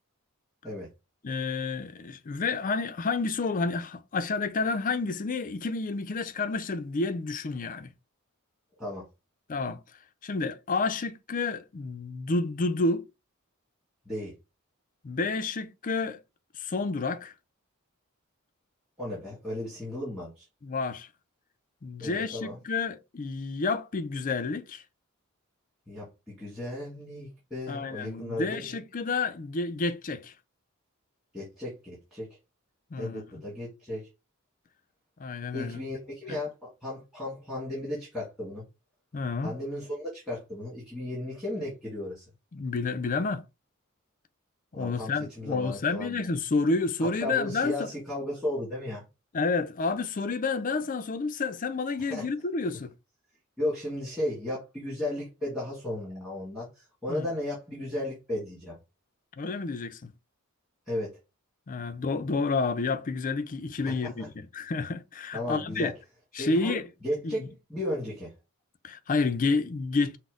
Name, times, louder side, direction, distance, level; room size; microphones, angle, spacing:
voice 1, 1.2-7.9 9.5-9.8 10.2-13.1 15.0-16.2 16.6-17.3 20.6-21.1 21.8-24.8 27.7-30.3 32.9-33.2 35.2-35.8 36.3-36.4 39.1-39.5 42.5-43.4 44.7-47.9 49.3-52.9 57.1-57.3 59.4-60.1 61.7-65.9 66.3-66.8 67.2-67.5 68.8-70.2, left 3 dB, 40° left, 0.5 m, -30 dB
voice 2, 19.0-20.5 22.0-22.6 25.9-28.8 31.3-32.3 33.0-34.1 35.5-38.6 39.4-42.2 44.7-46.2 47.2-49.0 52.1-52.3 53.6-58.8 60.9-61.1 63.8-64.3 65.3-65.9 66.3-66.8 67.0-68.3, left 1 dB, 5° right, 2.0 m, -35 dB
6.1 x 2.1 x 3.7 m
head